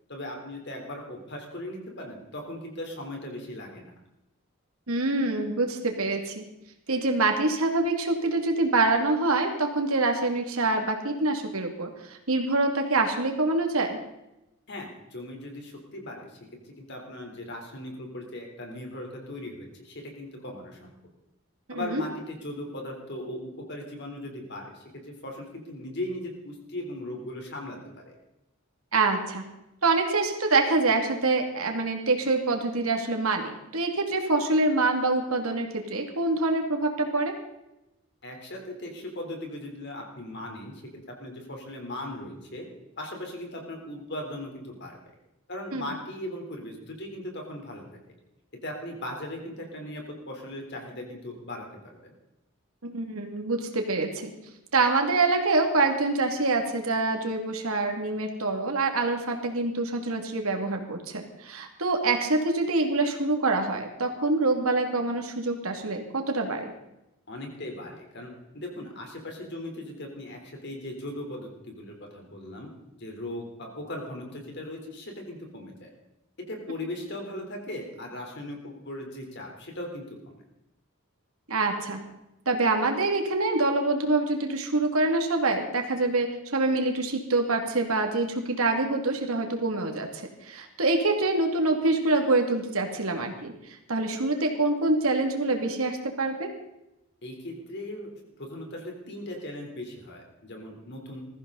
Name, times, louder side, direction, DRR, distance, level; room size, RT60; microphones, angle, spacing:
voice 1, 0.1-3.9 14.7-21.0 21.7-28.2 38.2-40.7 41.2-42.7 43.0-45.0 45.5-48.0 48.6-52.2 67.3-72.7 73.0-75.9 76.5-80.4 97.2-98.1 98.4-101.2, left 1 dB, 55° left, 2 dB, 3.8 m, -38 dB
voice 2, 4.9-6.4 6.9-14.0 21.7-22.0 28.9-29.4 29.8-37.3 45.7-45.9 52.8-54.3 54.7-66.7 81.5-82.0 82.5-96.5, right 3 dB, 80° right, 3 dB, 2.5 m, -25 dB
20.5 x 15.0 x 4.1 m, 0.91 s
head